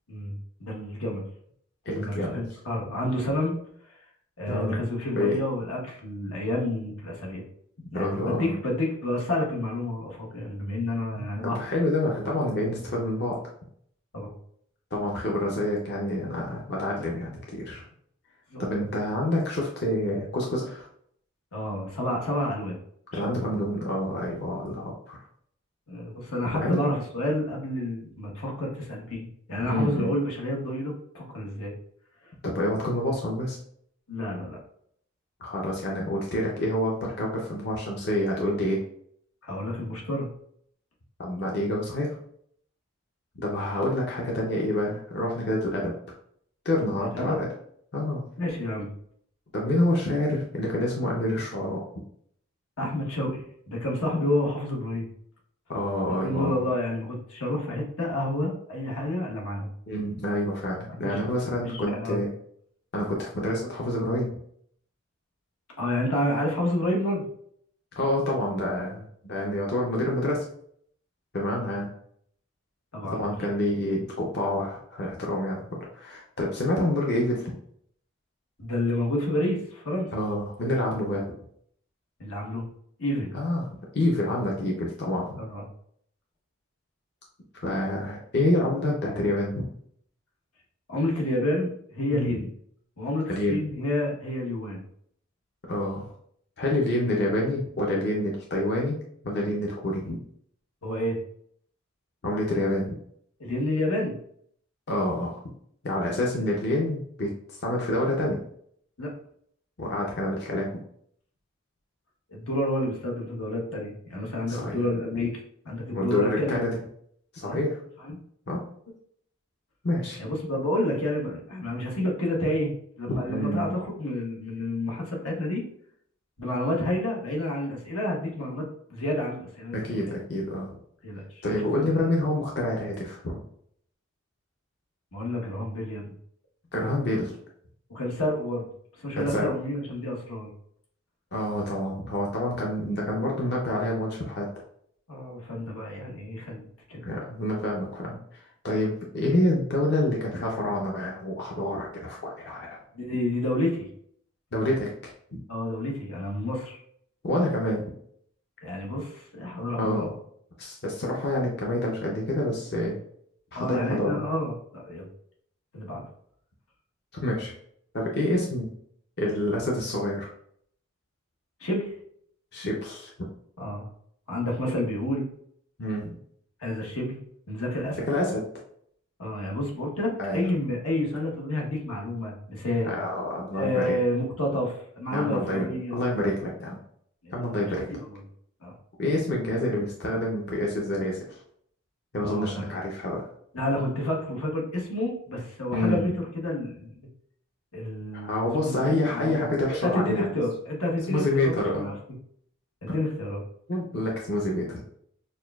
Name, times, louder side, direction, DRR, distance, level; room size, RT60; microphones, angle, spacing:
voice 1, 0.1-1.2 1.9-3.5 4.4-7.4 7.9-11.6 14.1-14.3 18.5-18.6 21.5-22.8 23.1-23.5 25.9-31.7 34.1-34.6 39.4-40.3 47.0-47.4 48.4-48.9 52.8-55.1 56.2-59.7 60.9-62.2 65.8-67.3 71.6-71.8 72.9-73.5 78.6-80.1 82.2-82.6 83.0-83.3 85.3-85.6 90.9-92.5 93.0-94.8 100.8-101.2 103.4-104.1 109.0-109.1 112.3-116.5 117.4-117.7 118.0-118.2 120.2-125.6 126.4-130.2 131.0-131.5 131.8-131.9 135.1-136.1 137.9-138.7 139.0-140.5 145.1-147.0 152.9-153.9 155.5-156.8 158.6-160.1 163.5-165.1 165.7-166.0 171.6-171.9 173.6-173.8 174.3-175.3 176.6-177.2 177.5-178.0 179.2-182.9 183.5-186.0 187.2-187.3 187.6-188.2 188.6-188.7 192.2-192.7 193.5-197.0 197.7-199.4 199.8-201.9 202.8-203.4, left 1 dB, 85° left, -2 dB, 1.2 m, -29 dB
voice 2, 1.9-2.4 4.5-4.8 5.2-5.4 7.9-8.5 11.1-13.4 14.9-17.8 18.6-20.9 23.1-25.2 26.5-26.8 29.7-30.1 32.4-33.6 35.4-38.8 41.2-42.2 43.4-45.9 46.6-47.5 47.9-48.2 49.5-51.8 55.7-56.6 59.9-62.3 62.9-64.3 68.0-70.5 71.3-71.9 73.1-77.5 80.1-81.2 83.3-83.7 83.9-85.4 87.6-89.7 92.1-92.4 93.3-93.6 95.7-96.1 96.6-99.0 99.2-100.2 102.2-103.0 104.9-105.3 105.8-108.4 109.8-110.7 114.5-114.8 115.9-116.8 117.3-117.8 118.5-118.6 119.8-120.2 123.3-123.8 129.7-130.8 131.4-133.4 136.7-137.3 139.2-139.5 141.3-144.5 147.0-152.7 154.5-155.4 157.2-157.8 159.8-160.1 160.6-163.0 163.5-164.2 167.1-167.5 167.9-168.7 169.2-170.3 172.5-173.3 175.8-176.2 178.1-178.4 180.2-180.4 182.8-184.0 185.1-186.8 187.3-187.9 189.0-191.2 192.1-193.2 195.7-196.1 198.1-200.3 201.1-201.9 203.7-204.8, left 1 dB, 50° left, -2 dB, 0.6 m, -27 dB
6.3 x 2.3 x 2.3 m, 0.65 s
head